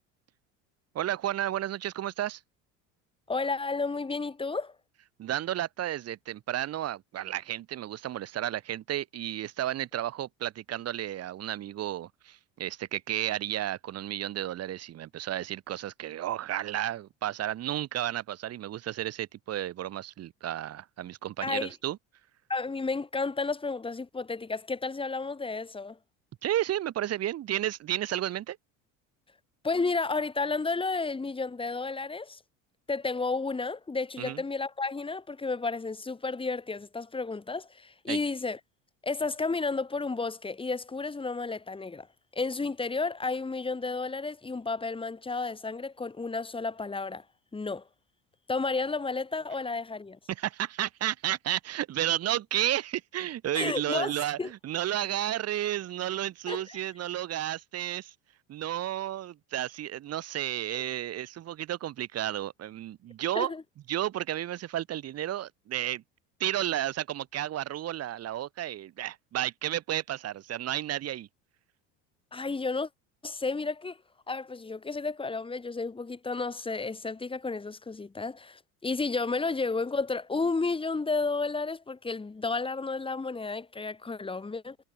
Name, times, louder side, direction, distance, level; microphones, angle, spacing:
voice 1, 0.9-2.4 5.2-22.0 26.4-28.6 34.2-34.4 38.1-38.2 50.3-58.1 58.5-63.5 63.9-66.0 66.4-71.3, right 12 dB, 50° right, 3.7 m, -32 dB
voice 2, 3.3-4.7 21.4-21.7 22.5-26.0 29.6-32.4 32.9-38.6 39.0-42.1 42.3-47.2 47.5-47.8 48.5-50.2 53.5-54.5 56.5-56.8 60.7-60.8 63.3-63.6 72.3-72.9 73.2-74.0 74.3-84.8, left 3 dB, 15° left, 5.7 m, -32 dB
supercardioid pair, 110°, 33 cm